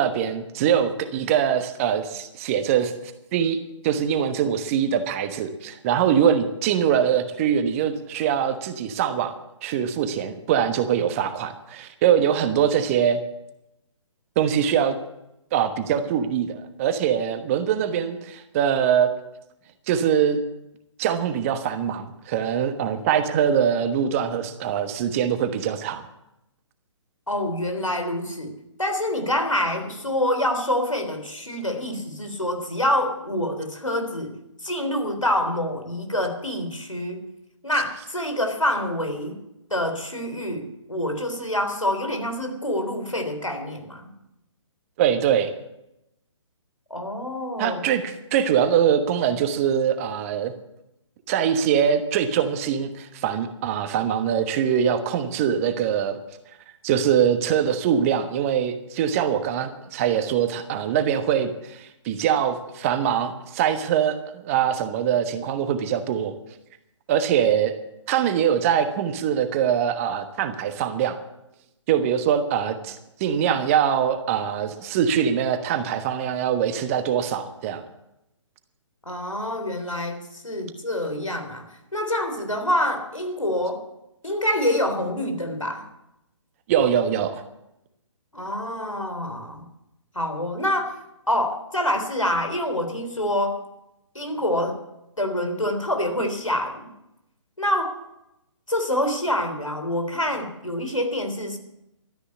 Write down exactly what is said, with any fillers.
那边只有一个呃写着 C 就是英文字母 C 的牌子，然后如果你进入了这个区域，你就需要自己上网去付钱，不然就会有罚款。因为有很多这些东西需要啊、呃、比较注意的，而且伦敦那边的就是交通比较繁忙，可能呃塞车的路段和呃时间都会比较长。哦，原来如此。但是你刚才说要收费的区的意思是说，只要我的车子进入到某一个地区，那这一个范围的区域，我就是要收，有点像是过路费的概念嘛？对对。哦。它最最主要的功能就是呃，在一些最中心繁啊、呃、繁忙的区域要控制那个。就是车的数量，因为就像我刚刚才也说，呃，那边会比较繁忙，塞车啊什么的情况都会比较多，而且他们也有在控制那个呃碳排放量，就比如说呃尽量要呃市区里面的碳排放量要维持在多少这样。哦，原来是这样啊，那这样子的话，英国应该也有红绿灯吧？有有有。哦，好哦，那哦，再来是啊，因为我听说英国的伦敦特别会下雨，那这时候下雨啊，我看有一些电视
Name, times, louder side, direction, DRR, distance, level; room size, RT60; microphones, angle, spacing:
voice 1, 0.0-3.6 3.8-9.3 9.6-13.2 14.3-15.0 15.5-19.1 19.9-20.4 21.0-26.0 45.0-45.5 47.6-50.5 51.3-56.2 56.8-66.3 67.1-67.8 68.1-71.2 71.9-77.8 86.7-87.4, right 8 dB, 25° right, 9 dB, 1.2 m, -23 dB
voice 2, 27.3-34.4 34.6-37.3 37.6-39.4 39.7-44.1 46.9-47.8 79.0-83.8 84.2-85.9 88.3-89.7 90.1-91.0 91.3-93.6 94.2-94.8 95.2-96.9 97.6-98.0 98.7-101.6, left 1 dB, 90° left, 5 dB, 3.5 m, -26 dB
13.0 x 9.9 x 8.5 m, 0.85 s
figure-of-eight pair, 135°, 16 cm